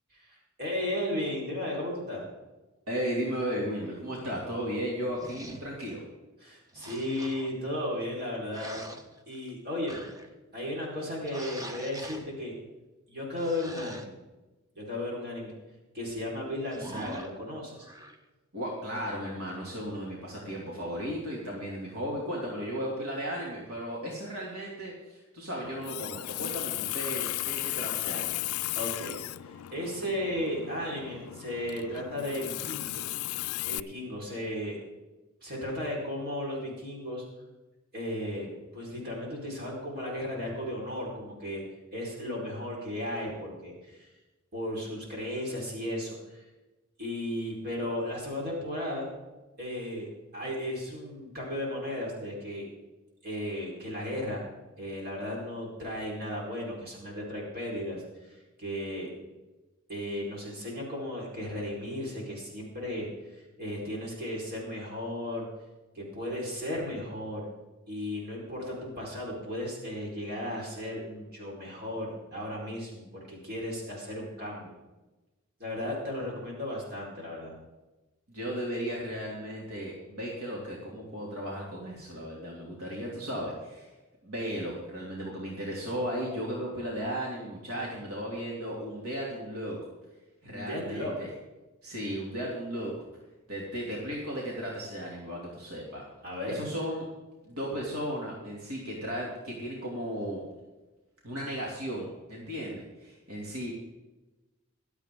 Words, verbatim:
Hey, Elvin, dime, ¿cómo tú estás? Hey, dime, a ver, Wilmer, ¿cómo estás? ¿Todo bien? Yo aquí tranquilo. Sí, todo bien, la verdad. Y oye, hay una cosa que quería decirte que yo acabo de ver un anime. Yo acabo de ver un anime que se llama Vinland Saga, ¿lo conoces? Wow, claro, mi hermano, ese es uno de mis pasatiempos favoritos y también de mi hobby. Cuéntamelo, yo veo pila de anime, pero ese realmente, tú sabes, yo no lo conozco. Cuéntame, ¿de qué, qué trata ese anime? Ok. Ese anime se trata de vikingos. De vikingos. Se, se trata de cómo los vikingos, eh, pues literalmente utilizaban como la guerra de algo de honor, como que es lo mejor que hay, porque por sus creencias y eso. Y, pero la segunda temporada eh, hay, es un cambio de monedas de que, eh, que la guerra, eh, la verdad, no trae nada bueno, que solamente trae pérdidas, que eh, nos enseña como que redimirse, que siempre eh, tienes que ser mejor, que puedes ser mejor. Y no importa tu pasado, puedes eh, llegar a ser mucho mejor ahora mismo porque quieres hacer un cambio. La verdad te lo recomiendo bastante, la verdad. Yo debería realmente ver qué lo que, cómo puedo trabajar con eso, la verdad. Me gustaría, tú sabes, verlo realmente, porque me interesó ahí. Yo veo pila de anime, muchachos, me estaba viendo un Death Look. Deathlock. Realmente, sí, un Death Look. Te, te, te explico de qué trata ese anime para que tú sepas. A Esos ver. son dos personas en sí que, tra que tienen como una negación, ¿entiendes? En sí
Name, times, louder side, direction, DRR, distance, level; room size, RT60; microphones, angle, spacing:
voice 1, 0.1-2.2 6.4-8.8 9.3-10.1 10.5-12.5 13.1-14.1 14.7-15.5 15.9-17.7 28.7-29.2 29.5-33.2 33.6-34.8 35.4-37.2 37.9-38.5 38.7-41.6 41.9-44.1 44.5-46.4 47.0-49.1 49.6-52.6 53.2-54.4 54.8-59.1 59.9-63.1 63.6-65.5 65.9-67.5 67.9-74.7 75.6-77.5 90.5-91.1 96.2-96.7, left 1 dB, 50° right, -3 dB, 4.5 m, -35 dB
voice 2, 2.9-6.0 18.5-28.4 78.3-83.9 84.2-89.8 90.4-91.3 91.8-92.9 93.5-96.1 96.5-97.0 97.4-100.4 101.2-103.7, equal, 80° right, -3 dB, 2.7 m, -35 dB
sound 1, 5.1-5.7 6.7-7.5 8.5-9.5 9.9-10.3 11.2-12.3 13.4-14.0 16.7-17.3 17.8-18.2, right 1 dB, 15° right, 1.0 m, -43 dB
Water tap faucet, 25.6-33.8, left 17 dB, 75° left, 0.3 m, -35 dB
23.5 x 8.1 x 3.8 m, 1.1 s
head